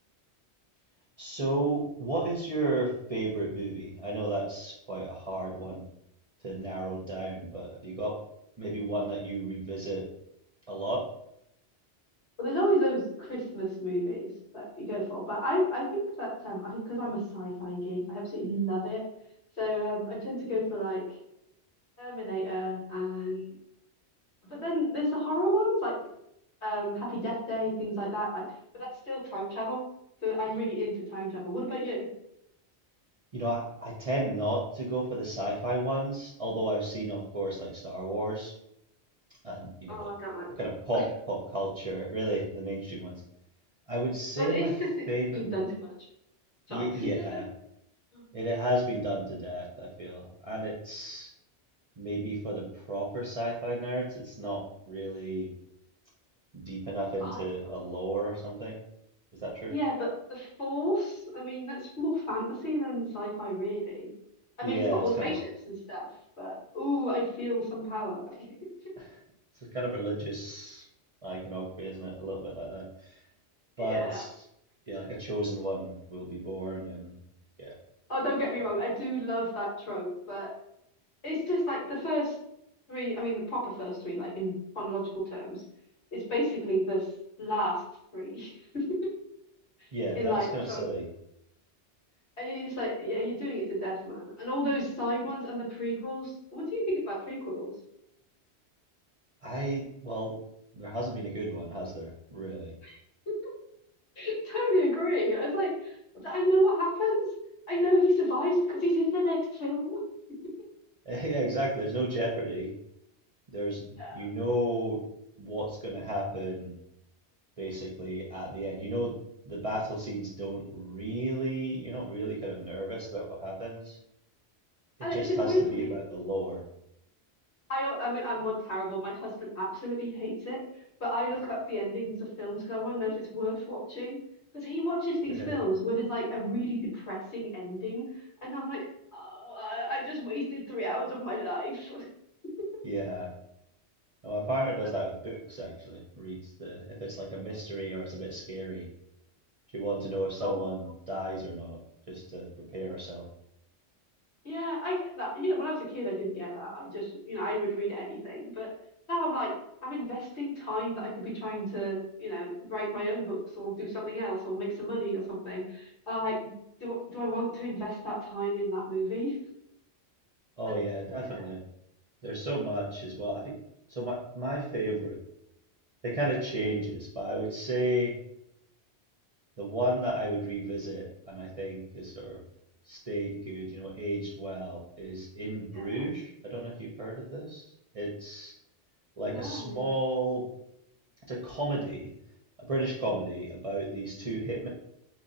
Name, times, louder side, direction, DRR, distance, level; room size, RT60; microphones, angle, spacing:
voice 1, 1.2-5.8 6.4-8.2 8.6-10.0 10.7-11.0 33.3-38.5 39.4-40.1 40.6-43.2 43.9-44.7 45.1-45.5 46.7-47.5 48.3-51.3 52.0-55.5 56.5-58.8 59.4-59.7 64.6-65.3 69.0-69.2 69.7-70.8 71.2-73.2 73.8-74.2 74.9-77.1 77.6-77.7 89.9-91.1 99.4-100.3 100.7-102.7 111.1-112.7 113.5-113.8 114.1-115.0 115.4-116.7 117.6-119.1 119.5-124.0 125.1-126.6 135.3-135.5 142.8-143.3 144.2-148.8 149.7-151.8 152.1-152.5 152.7-153.2 170.6-171.6 172.2-173.4 173.9-175.2 176.0-178.1 179.6-182.4 182.9-187.6 187.9-188.5 189.2-190.4 191.3-192.1 192.6-194.7, right 1 dB, 40° right, -2 dB, 0.6 m, -33 dB
voice 2, 12.4-19.0 19.6-21.0 22.0-23.5 24.5-25.9 26.6-28.4 28.7-29.8 30.2-32.1 39.9-40.6 40.9-41.0 44.4-44.6 45.0-45.1 45.3-45.9 46.7-47.4 48.1-48.3 57.2-57.4 59.7-64.1 64.6-66.1 66.4-68.3 73.8-74.2 78.1-80.5 81.2-82.3 82.9-85.6 86.1-87.1 87.4-87.8 88.1-89.1 90.1-90.9 92.4-97.7 102.8-103.0 103.3-103.5 104.2-106.0 106.2-107.3 107.7-110.0 114.0-114.2 125.0-125.9 127.7-129.3 129.6-130.6 131.0-134.2 134.5-138.1 138.4-138.8 139.1-142.1 150.4-150.7 154.4-158.7 159.1-159.5 159.8-166.3 166.8-169.4 170.7-170.8 171.2-171.4 185.7-186.0 189.3-189.8, equal, 75° left, -5 dB, 1.9 m, -31 dB
3.0 x 2.5 x 4.1 m, 0.77 s
omnidirectional pair, 1.1 m